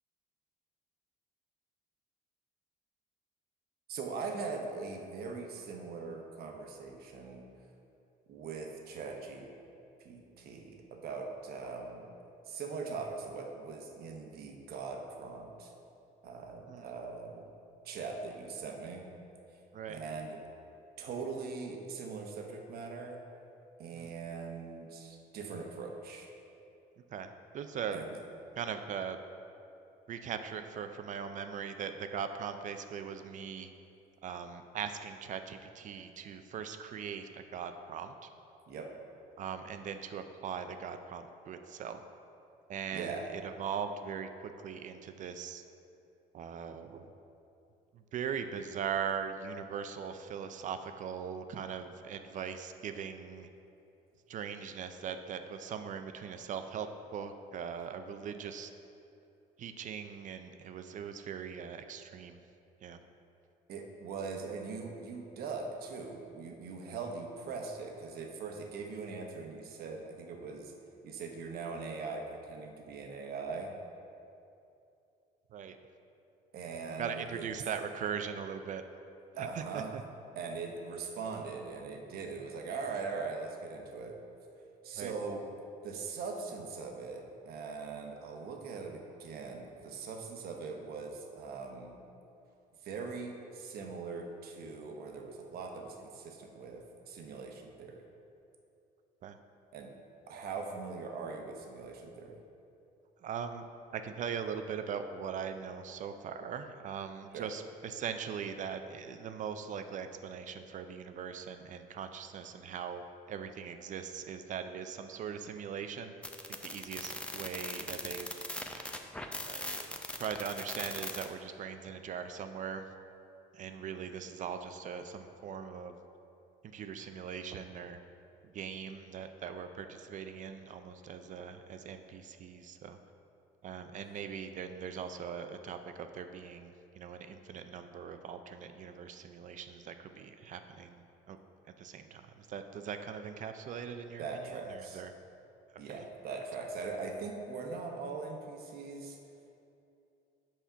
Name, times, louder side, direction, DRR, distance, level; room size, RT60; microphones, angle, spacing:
voice 1, 3.9-7.5 8.3-9.5 10.0-12.1 12.5-15.7 16.2-17.5 17.8-19.1 19.5-19.6 19.9-20.4 21.0-23.2 23.8-26.3 27.9-28.1 38.7-38.9 42.9-43.3 63.7-70.7 71.0-73.7 76.5-77.4 79.3-79.9 80.4-84.2 84.8-85.4 85.8-92.0 92.8-98.0 99.7-99.9 100.3-102.4 107.3-107.5 144.2-145.0 145.8-149.2, right 4 dB, 65° right, 2 dB, 0.9 m, -41 dB
voice 2, 27.5-28.0 28.5-29.2 30.1-33.7 34.2-38.3 39.4-42.0 42.7-44.3 44.6-45.6 46.3-47.1 47.9-53.5 54.3-58.7 59.6-62.4 62.8-63.0 75.5-75.8 77.0-78.8 79.4-80.0 85.0-85.1 99.2-99.4 103.2-103.7 103.9-116.1 116.5-118.3 119.4-122.9 123.5-125.9 126.7-128.0 128.4-133.0 133.6-141.4 141.7-145.1, right 7 dB, 50° right, 8 dB, 0.4 m, -40 dB
sound 1, 116.2-121.3, left 1 dB, 5° left, 0.5 m, -40 dB
5.7 x 4.2 x 6.0 m, 2.7 s
cardioid pair, 110°, 17 cm